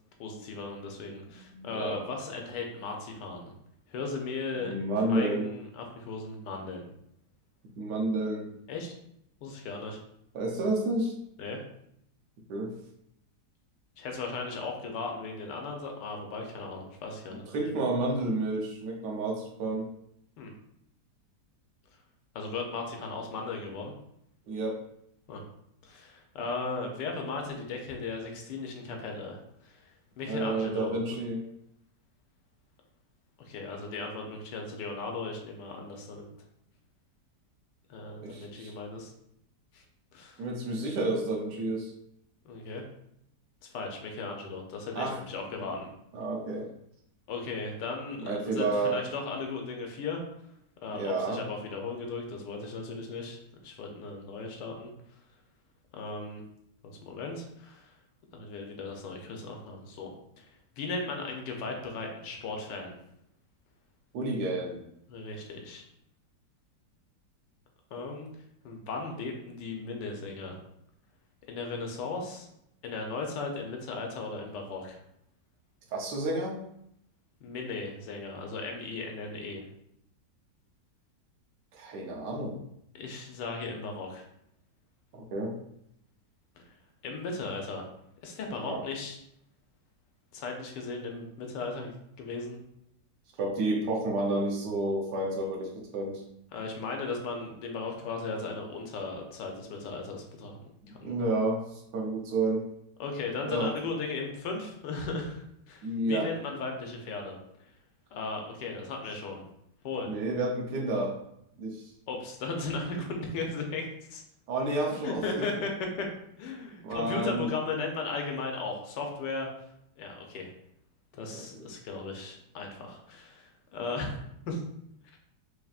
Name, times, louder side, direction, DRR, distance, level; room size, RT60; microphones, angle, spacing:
voice 1, 0.2-3.5 3.9-4.7 5.1-6.9 8.7-8.9 9.4-10.0 11.4-11.6 14.0-17.7 20.4-20.5 22.3-23.9 25.3-25.4 25.8-29.9 30.2-31.0 33.4-36.3 37.9-39.1 39.7-39.8 40.1-40.4 42.4-42.8 43.6-45.9 47.3-50.2 50.8-54.9 55.9-56.4 56.8-57.9 58.3-60.1 60.4-60.5 60.8-63.0 65.1-65.8 67.9-68.3 68.6-70.6 71.5-72.5 72.8-75.0 77.4-79.6 82.9-84.2 86.6-86.7 87.0-87.9 88.2-89.2 90.3-92.6 96.5-101.2 103.0-107.4 108.1-109.4 109.8-110.1 112.1-114.2 114.9-116.1 116.4-119.5 120.0-120.5 121.1-124.6 125.1-125.2, left 3 dB, 80° left, 2 dB, 1.4 m, -36 dB
voice 2, 1.3-2.0 4.6-5.5 7.8-8.5 10.3-11.1 12.5-12.7 17.3-19.9 24.5-24.8 30.2-31.4 38.2-38.7 40.4-41.9 44.9-45.2 45.6-45.7 46.1-46.6 48.2-49.0 50.9-51.4 64.1-64.8 75.9-76.6 81.7-82.6 85.1-85.5 88.6-88.8 93.4-96.2 100.8-102.7 103.5-103.7 105.8-106.3 110.1-111.2 111.6-111.9 114.5-115.2 116.8-117.5 121.3-121.7, right 2 dB, 75° right, 0 dB, 1.4 m, -30 dB
4.8 x 2.9 x 2.4 m, 0.75 s
omnidirectional pair, 1.9 m